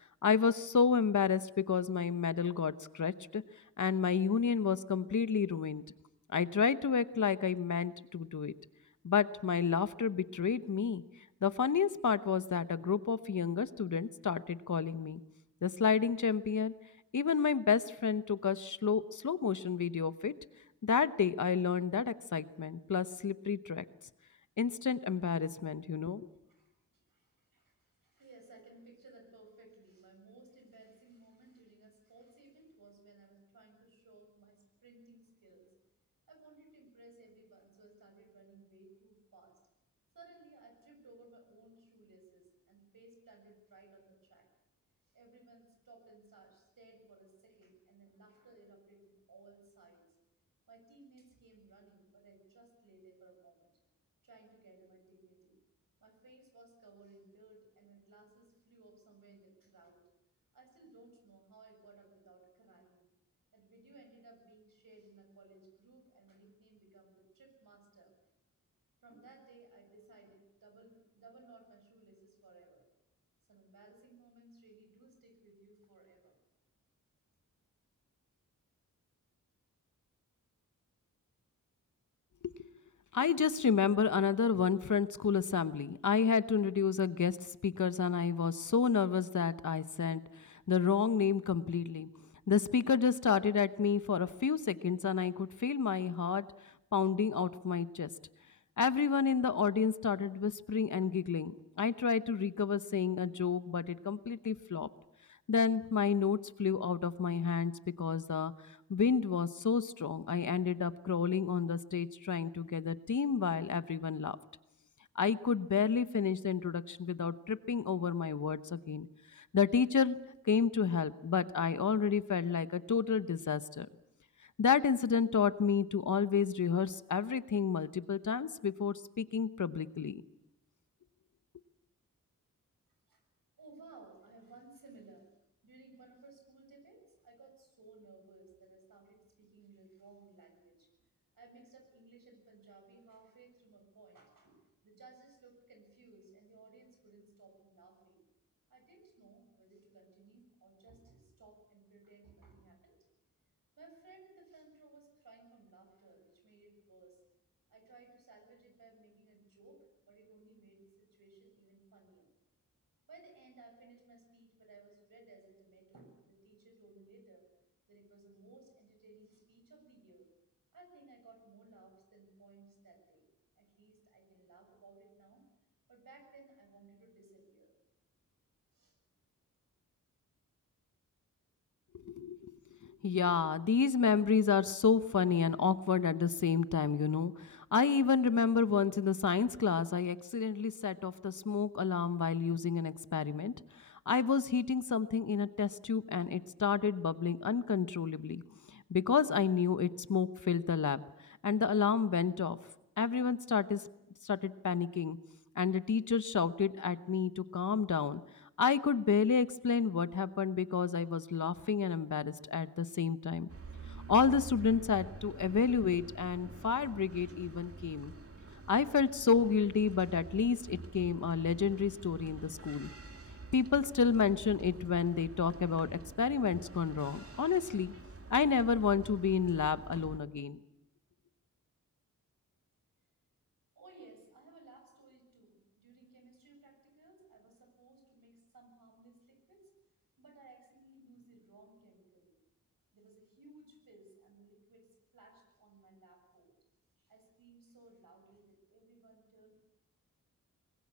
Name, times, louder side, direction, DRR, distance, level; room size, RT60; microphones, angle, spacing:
voice 1, 0.2-3.4 3.8-5.8 6.3-8.5 9.0-11.0 11.4-15.2 15.6-16.7 17.1-20.3 20.8-23.8 24.6-26.3 82.4-82.5 83.1-87.4 87.6-92.1 92.5-98.1 98.8-104.9 105.5-107.7 108.0-108.5 108.9-114.4 115.2-119.1 119.4-120.2 120.4-123.9 124.6-130.2 182.0-182.4 183.0-193.5 193.8-198.4 198.7-202.6 203.0-203.8 204.2-205.2 205.5-208.2 208.6-213.5 214.1-218.1 218.7-222.9 223.5-227.9 228.3-230.6, left 6 dB, 60° left, 15 dB, 1.0 m, -30 dB
voice 2, 26.5-35.7 36.3-39.5 40.1-44.5 45.1-50.0 50.7-53.7 54.2-55.6 56.0-60.0 60.5-63.0 63.5-68.1 69.0-72.9 73.5-76.4 133.1-133.2 133.6-135.3 135.6-140.9 141.3-148.2 148.7-153.0 153.8-157.2 157.7-162.3 163.1-167.5 167.9-170.3 170.7-173.3 173.6-175.5 175.9-177.7 178.7-179.0 233.8-239.7 240.2-242.4 242.9-246.6 247.0-249.6, right 3 dB, 80° right, 4 dB, 7.4 m, -60 dB
sound 1, 213.5-230.2, right 3 dB, 45° right, 2.3 m, -48 dB
23.0 x 20.0 x 8.6 m, 0.85 s
wide cardioid pair, 75°, 33 cm